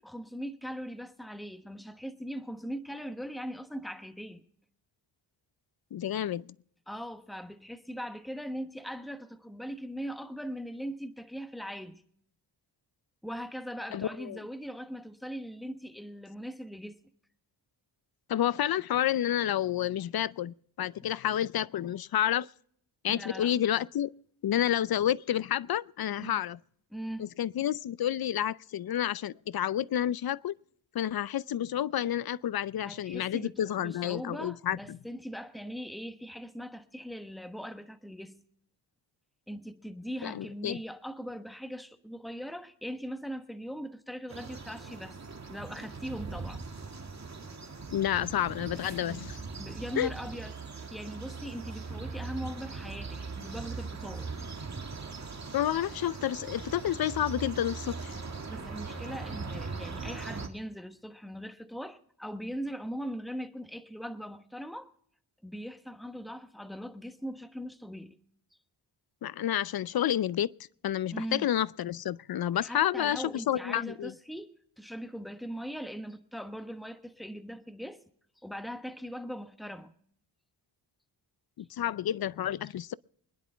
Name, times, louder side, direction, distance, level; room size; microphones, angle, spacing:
voice 1, 0.0-4.4 6.9-12.0 13.2-17.0 21.0-21.1 23.1-23.6 26.2-26.4 26.9-27.3 32.8-38.4 39.5-45.2 45.5-46.6 49.6-50.5 50.9-54.4 58.5-64.9 65.4-68.2 71.1-71.5 72.5-78.0 78.4-79.9, equal, ahead, 1.2 m, -40 dB
voice 2, 5.9-6.4 13.9-14.4 18.3-22.5 23.0-24.1 24.4-26.6 27.2-30.5 30.9-35.0 40.2-40.8 47.9-49.4 50.0-50.1 55.5-58.1 69.2-70.5 70.8-74.1 81.6-82.9, left 11 dB, 55° left, 0.6 m, -30 dB
sound 1, 44.3-60.5, right 4 dB, 35° right, 2.0 m, -40 dB
25.0 x 10.5 x 3.4 m
cardioid pair, 85°, 45 cm